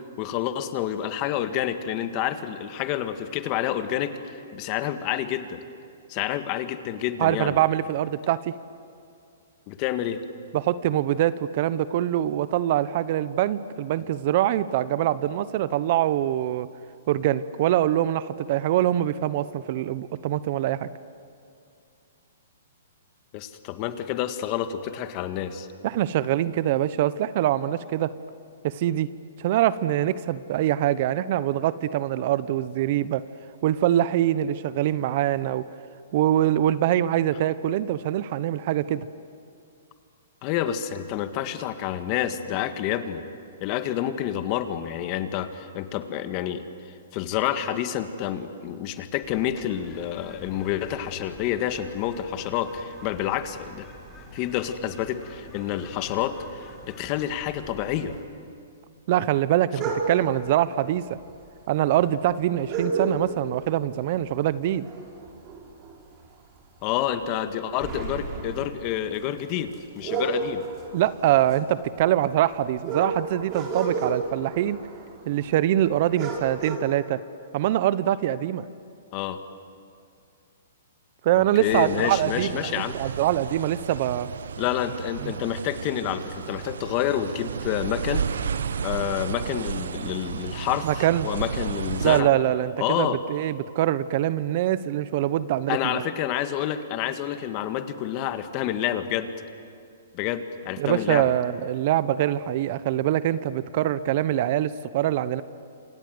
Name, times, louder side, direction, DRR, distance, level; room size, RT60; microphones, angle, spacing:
voice 1, 0.2-5.6 6.1-7.5 9.7-10.2 23.3-25.7 40.4-43.2 43.6-46.6 47.1-53.9 54.3-58.2 66.8-69.7 69.9-70.6 79.1-79.4 81.6-83.0 84.6-88.2 88.8-92.3 92.8-93.2 95.7-99.3 100.1-101.3, left 11 dB, 35° left, 9 dB, 1.8 m, -28 dB
voice 2, 7.2-8.5 10.5-16.7 17.1-20.9 25.8-28.1 28.6-29.1 29.4-33.2 33.6-35.6 36.1-39.1 59.1-61.2 61.7-64.9 70.9-74.8 75.3-77.2 77.5-78.6 81.2-82.7 82.9-84.3 85.2-85.3 90.8-91.3 92.0-96.1 100.8-105.4, right 12 dB, 50° right, 16 dB, 0.9 m, -24 dB
Bird, 49.2-58.2, left 1 dB, 15° left, 6.2 m, -47 dB
sound 1, 59.8-60.4 61.3-61.4 61.7-61.8 62.7-63.6 64.0-64.2 64.6-66.2 66.6-66.8 67.2-75.6 75.9-76.0 76.2-76.8, right 4 dB, 30° right, 5.3 m, -32 dB
sound 2, 81.7-92.2, right 7 dB, 80° right, 0.9 m, -33 dB
27.5 x 27.5 x 7.9 m, 2.4 s
hypercardioid pair, 140°, 0 cm